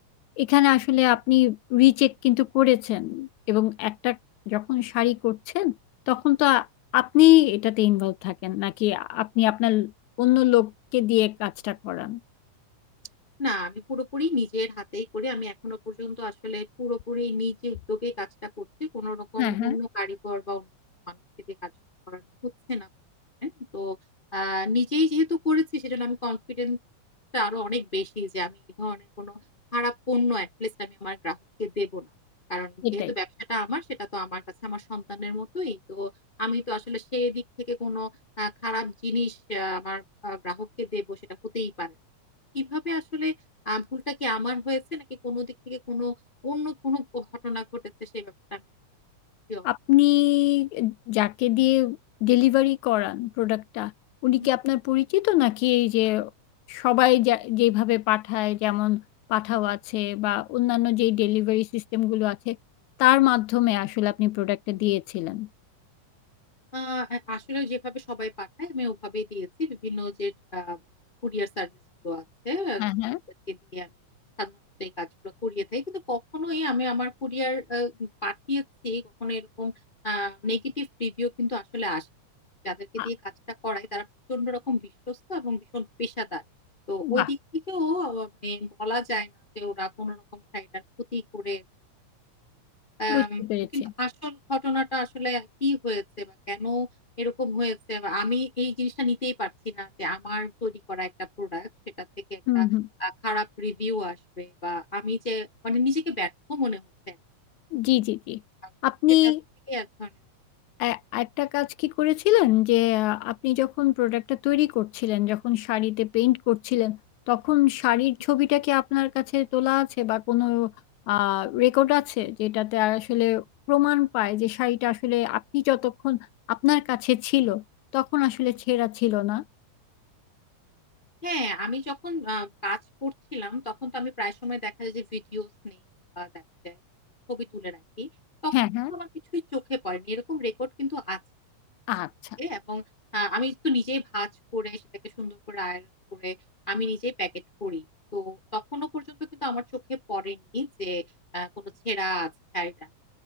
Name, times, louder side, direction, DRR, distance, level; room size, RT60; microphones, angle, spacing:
voice 1, 0.4-4.2 4.5-5.8 6.1-6.7 6.9-9.9 10.2-12.2 19.4-19.8 32.8-33.1 49.7-53.9 54.2-56.3 56.7-59.0 59.3-62.6 63.0-65.5 72.8-73.2 83.0-83.1 87.0-87.3 93.1-93.2 93.5-93.9 102.5-102.9 107.7-108.4 108.8-109.4 110.8-117.0 117.3-120.7 121.1-126.2 126.5-127.6 127.9-129.4 138.5-138.9 141.9-142.1, left 17 dB, 80° left, 1.9 m, -23 dB
voice 2, 13.4-20.7 21.1-21.2 21.6-21.7 22.1-22.9 23.4-24.0 24.3-26.8 27.3-29.4 29.7-32.1 32.5-36.1 36.4-38.1 38.4-41.9 42.5-43.4 43.6-46.1 46.4-48.6 49.5-49.7 54.4-54.5 66.7-70.8 71.2-71.7 72.0-72.9 73.5-73.9 74.4-74.5 74.8-79.7 80.0-82.1 82.6-86.4 86.9-89.3 89.5-90.8 91.1-91.6 93.0-93.4 93.7-96.9 97.2-101.7 102.0-102.7 103.0-107.2 108.6-108.7 109.2-109.3 109.7-110.1 131.2-135.8 136.2-136.3 136.6-136.7 137.3-138.1 138.4-138.5 138.9-139.1 139.3-141.2 142.4-142.8 143.1-145.9 146.1-146.4 146.7-147.3 147.6-147.8 148.1-151.1 151.3-152.7, left 2 dB, 35° left, 0.7 m, -30 dB
open air
omnidirectional pair, 3.4 m